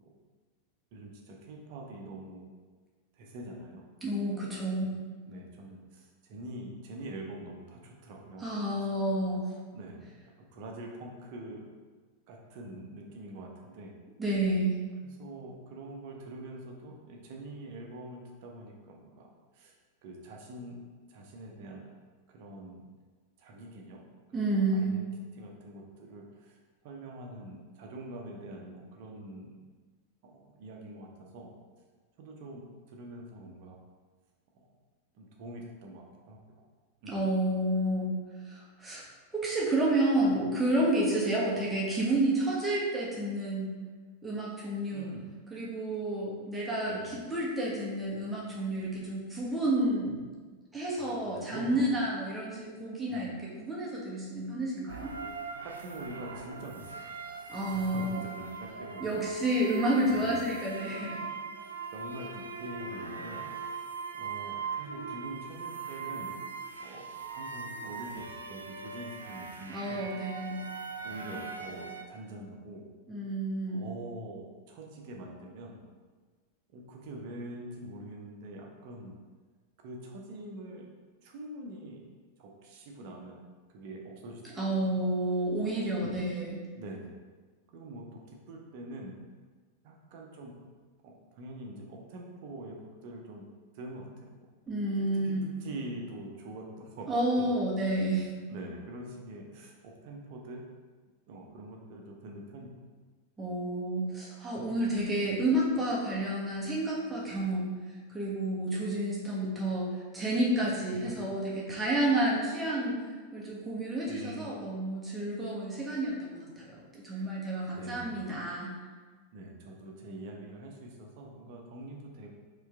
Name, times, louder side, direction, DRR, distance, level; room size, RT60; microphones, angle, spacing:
voice 1, 0.9-2.4 3.1-3.8 4.8-5.0 5.3-8.5 8.9-9.1 9.7-10.1 10.5-11.6 12.3-13.9 15.0-19.3 19.5-19.7 20.0-20.8 21.1-21.8 22.3-22.8 23.4-24.0 24.4-25.1 25.3-29.6 30.2-31.5 32.2-32.6 32.9-33.8 34.5-34.7 35.1-36.6 37.0-37.2 44.9-45.3 46.8-47.2 51.0-51.9 53.1-53.3 55.2-55.3 55.6-57.3 57.7-59.6 60.1-60.5 61.9-63.5 64.1-66.4 66.8-70.0 71.0-72.9 73.7-75.8 76.7-79.1 79.8-80.9 81.2-82.0 82.4-83.4 83.7-84.4 86.0-86.2 86.7-87.1 87.7-88.2 88.5-89.2 89.8-90.5 91.0-93.5 93.7-94.5 95.1-97.1 97.4-97.5 98.5-100.6 101.3-102.7 114.0-114.5 117.1-117.4 117.7-118.2 119.3-122.3, right 1 dB, 50° right, 0 dB, 0.8 m, -44 dB
voice 2, 4.0-4.9 8.4-9.4 14.2-14.8 24.3-25.0 37.1-38.1 38.4-39.0 39.3-43.7 44.2-45.1 45.5-46.9 47.3-50.2 50.7-55.1 57.5-58.2 59.0-61.2 69.7-70.6 73.1-73.8 84.6-86.7 94.7-95.5 97.1-98.3 103.4-107.7 108.1-109.9 110.1-113.0 113.3-116.7 116.9-118.7, right 1 dB, 10° right, -6 dB, 1.2 m, -30 dB
sound 1, 54.9-72.0, right 5 dB, 70° right, 0.4 m, -41 dB
4.6 x 3.2 x 3.6 m, 1.4 s
figure-of-eight pair, 90°, 0 cm